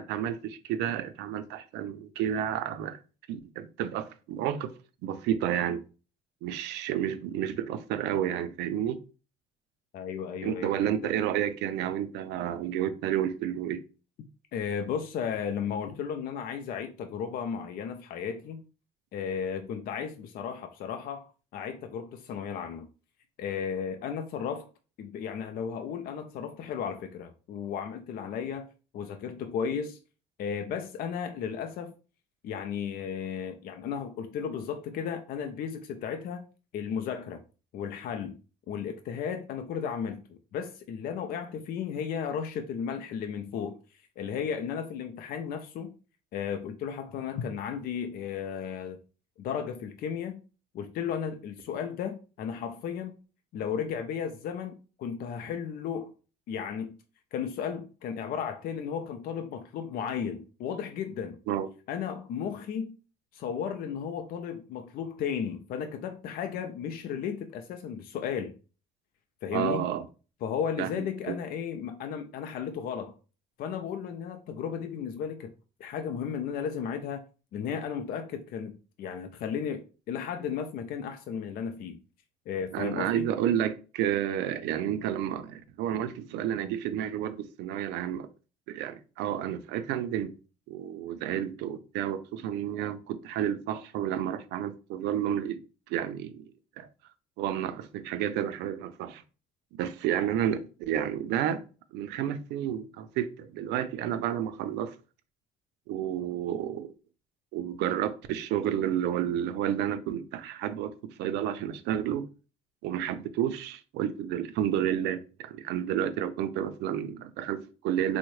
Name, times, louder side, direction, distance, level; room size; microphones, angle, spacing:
voice 1, 0.0-3.0 3.3-4.7 5.0-5.8 6.4-9.0 10.4-13.8 61.5-61.7 69.5-70.0 70.8-71.4 82.7-88.3 88.7-90.3 90.7-95.6 95.9-96.4 96.8-96.9 97.4-99.2 99.7-101.6 101.9-104.9 105.9-106.9 107.5-112.2 112.8-118.2, right 10 dB, 85° right, 0.4 m, -31 dB
voice 2, 9.9-10.9 14.5-18.6 19.1-22.9 23.4-24.7 25.0-28.7 28.9-30.0 30.4-31.9 32.4-36.5 36.7-37.4 37.7-38.4 38.7-43.8 44.2-45.9 46.3-49.0 49.4-50.4 50.7-53.1 53.5-56.1 56.5-57.0 57.3-61.4 61.9-63.0 63.3-68.6 69.4-69.9 70.4-73.1 73.6-75.5 75.8-77.2 77.5-82.0 82.5-83.3, left 7 dB, 60° left, 0.4 m, -34 dB
3.5 x 2.1 x 3.0 m
cardioid pair, 110°, 17 cm